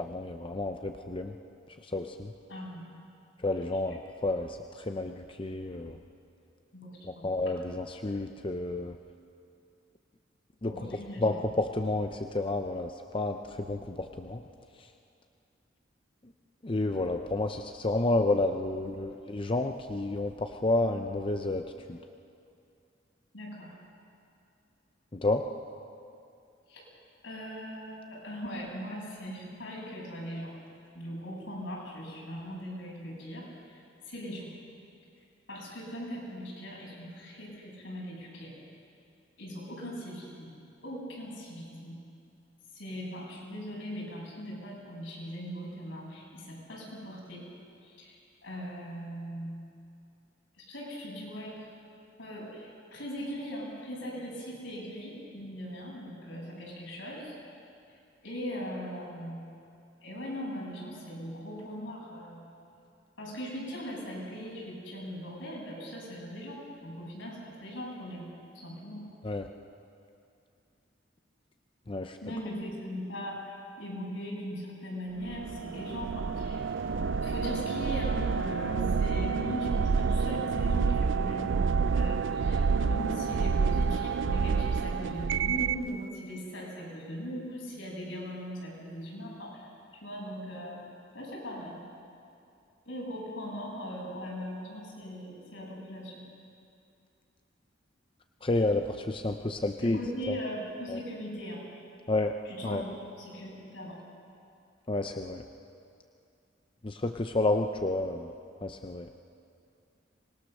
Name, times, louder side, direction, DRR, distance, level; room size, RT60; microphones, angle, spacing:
voice 1, 0.0-1.3 1.9-2.3 3.4-6.0 7.0-9.0 10.6-10.7 11.2-14.4 16.6-21.6 21.9-22.0 25.1-25.4 69.2-69.4 71.9-72.2 98.4-100.0 100.3-100.4 100.9-101.0 102.1-102.4 102.6-102.8 104.9-105.4 106.8-108.3 108.6-109.1, left 2 dB, 25° left, 5 dB, 0.7 m, -30 dB
voice 2, 2.5-2.8 3.9-4.0 6.7-7.3 10.6-11.4 23.3-23.7 26.7-26.8 27.2-30.5 30.9-33.8 34.1-34.5 35.5-38.5 39.4-40.5 40.8-42.0 42.7-47.4 47.8-49.5 50.6-51.7 52.2-57.3 58.2-59.4 60.0-62.5 63.2-69.1 72.2-76.8 77.1-89.7 90.0-90.8 91.1-91.8 92.9-96.1 99.8-101.6 102.4-104.0, equal, 80° left, -3 dB, 7.3 m, -40 dB
sound 1, 75.3-85.9, right 5 dB, 75° right, 0.4 m, -28 dB
24.5 x 20.5 x 6.6 m, 2.5 s
head